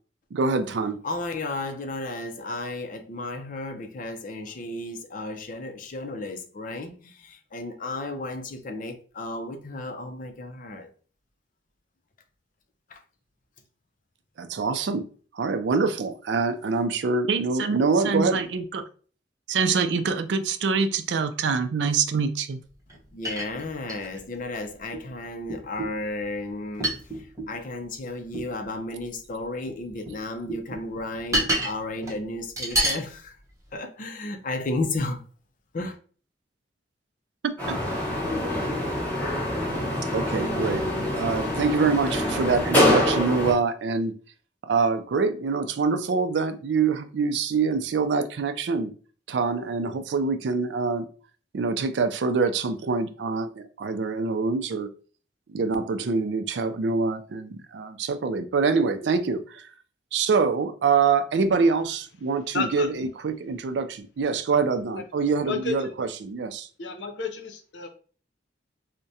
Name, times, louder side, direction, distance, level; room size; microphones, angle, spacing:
voice 1, 0.3-1.0 14.4-15.1 15.3-18.8 19.5-22.6 37.4-37.8 40.0-40.9 41.2-44.1 44.6-48.9 49.3-51.1 51.5-54.9 55.5-59.7 60.1-66.7, right 4 dB, 75° right, 0.4 m, -25 dB
voice 2, 1.0-10.9 12.9-13.0 23.1-26.9 27.5-33.3 33.7-35.2 35.7-36.0, left 2 dB, 50° left, 0.5 m, -33 dB
sound 1, 22.9-23.0 23.2-24.4 24.9-25.0 25.5-26.0 26.8-27.5 28.3-28.5 29.6-30.2 30.5-31.7 32.0-32.2 32.6-33.0 33.7-33.8, right 1 dB, 20° right, 1.0 m, -28 dB
sound 2, 37.6-43.5, left 1 dB, 10° left, 1.3 m, -25 dB
voice 3, 62.5-62.9 65.5-65.9 66.8-67.9, left 4 dB, 90° left, 0.6 m, -31 dB
4.6 x 2.1 x 2.7 m
head